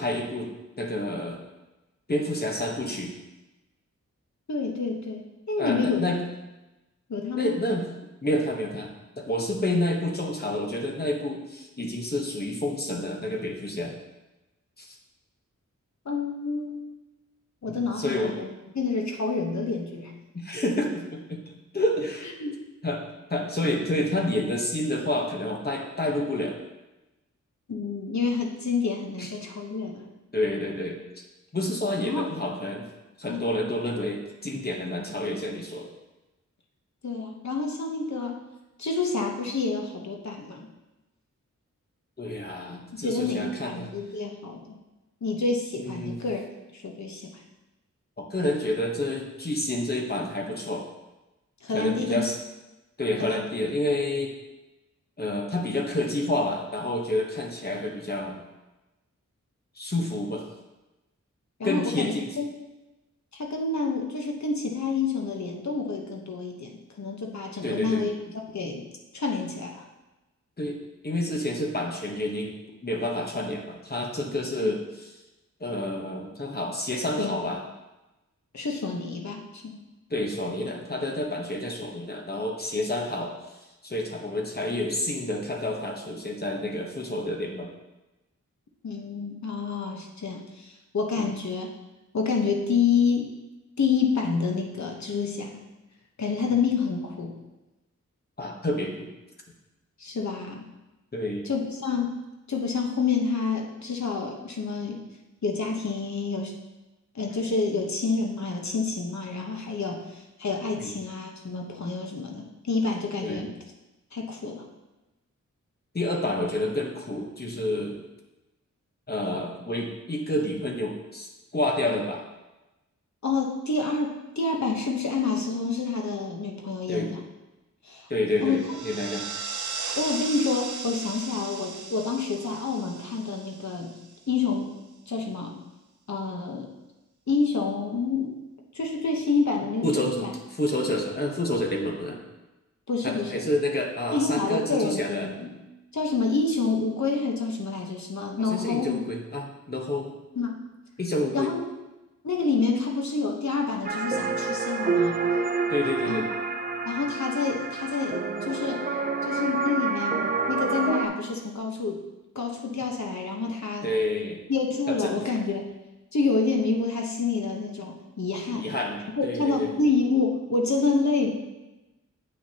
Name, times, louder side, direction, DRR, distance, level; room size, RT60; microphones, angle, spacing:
voice 1, 0.0-1.4 2.1-3.1 5.6-6.2 7.3-7.9 8.2-14.0 14.8-15.0 17.8-18.3 20.3-21.4 21.7-22.3 22.8-23.0 23.3-26.6 29.2-29.3 30.3-31.0 31.5-32.9 33.2-35.9 42.2-43.9 45.8-46.2 48.2-50.9 51.7-52.4 53.0-54.3 55.2-58.4 59.8-60.5 61.6-62.3 67.6-68.1 70.6-75.2 75.6-77.6 80.1-83.6 83.8-87.7 91.2-91.3 98.4-99.1 101.1-101.5 110.7-110.9 113.2-113.5 115.9-118.0 119.1-122.2 126.9-127.1 128.1-129.3 139.8-140.3 140.6-142.2 143.0-145.3 148.4-150.1 151.0-151.5 155.7-156.3 163.8-164.4 164.9-165.2 168.5-169.8, left 1 dB, 30° left, 1 dB, 1.0 m, -29 dB
voice 2, 4.5-6.1 7.1-7.5 16.0-16.9 17.6-18.5 18.7-20.1 22.4-22.5 27.7-30.0 32.0-32.3 33.3-33.5 37.0-38.3 38.8-40.7 43.0-44.8 45.2-46.4 46.7-47.4 51.6-52.2 53.2-53.4 61.6-62.4 63.3-68.1 68.5-68.8 69.1-69.8 74.6-74.7 77.2-77.4 78.5-79.8 88.8-91.7 92.1-93.3 93.8-95.7 96.2-97.4 100.0-100.6 101.4-102.1 102.5-105.0 105.4-106.5 107.1-113.5 114.1-114.7 123.2-127.2 127.8-128.1 128.4-128.6 129.9-134.0 134.3-134.8 135.1-135.6 136.1-136.7 137.3-138.4 138.7-140.3 142.9-143.5 144.1-145.5 145.9-149.0 150.4-150.6 151.3-151.6 152.2-155.2 156.0-156.2 156.8-159.0 159.3-162.0 162.3-163.9 164.5-165.7 166.1-168.7 169.2-171.4, left 4 dB, 65° left, 1 dB, 1.1 m, -28 dB
sound 1, 128.4-134.3, right 5 dB, 75° right, 0.7 m, -37 dB
sound 2, 153.9-161.1, right 4 dB, 30° right, 0.6 m, -28 dB
8.0 x 6.3 x 2.9 m, 1.0 s
wide cardioid pair, 105°, 30 cm